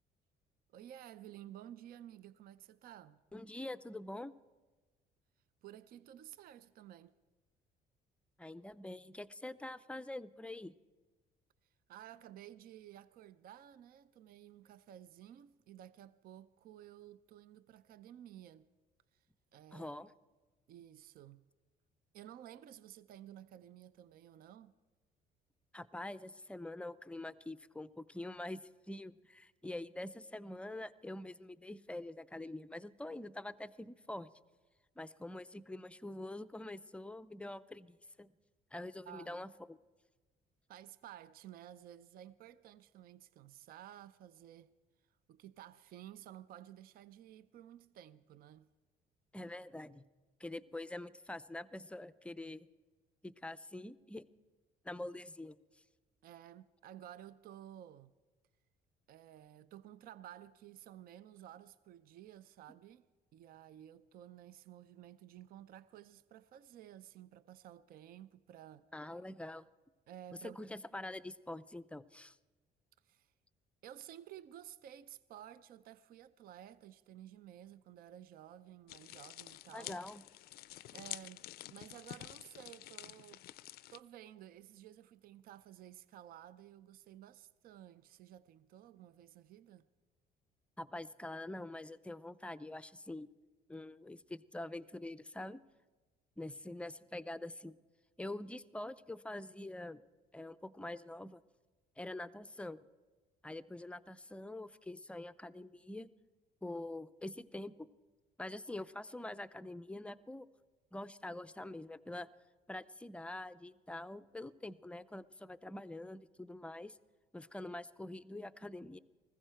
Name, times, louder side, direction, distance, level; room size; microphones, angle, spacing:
voice 1, 0.7-3.2 5.6-7.2 11.9-18.7 19.5-19.9 20.7-21.5 22.1-24.7 39.0-39.5 40.7-44.7 45.3-48.7 56.2-58.1 59.1-68.9 70.1-70.6 73.0-73.3 73.8-80.0 80.9-83.4 83.9-89.9, right 11 dB, 60° right, 0.5 m, -54 dB
voice 2, 3.3-4.3 8.4-10.7 19.7-20.1 25.7-34.3 35.0-38.3 38.7-39.8 49.3-50.1 50.4-52.7 53.2-54.3 54.8-55.6 68.9-69.7 70.4-72.4 79.7-80.2 90.8-93.3 93.7-95.6 96.4-97.7 98.2-100.0 100.3-101.4 102.0-102.8 103.4-106.1 106.6-107.9 108.4-110.5 110.9-112.3 112.7-117.0 117.3-119.0, left 1 dB, 5° left, 0.4 m, -45 dB
sound 1, 78.9-84.0, left 15 dB, 65° left, 0.4 m, -49 dB
20.0 x 15.0 x 4.5 m
cardioid pair, 110°, 17 cm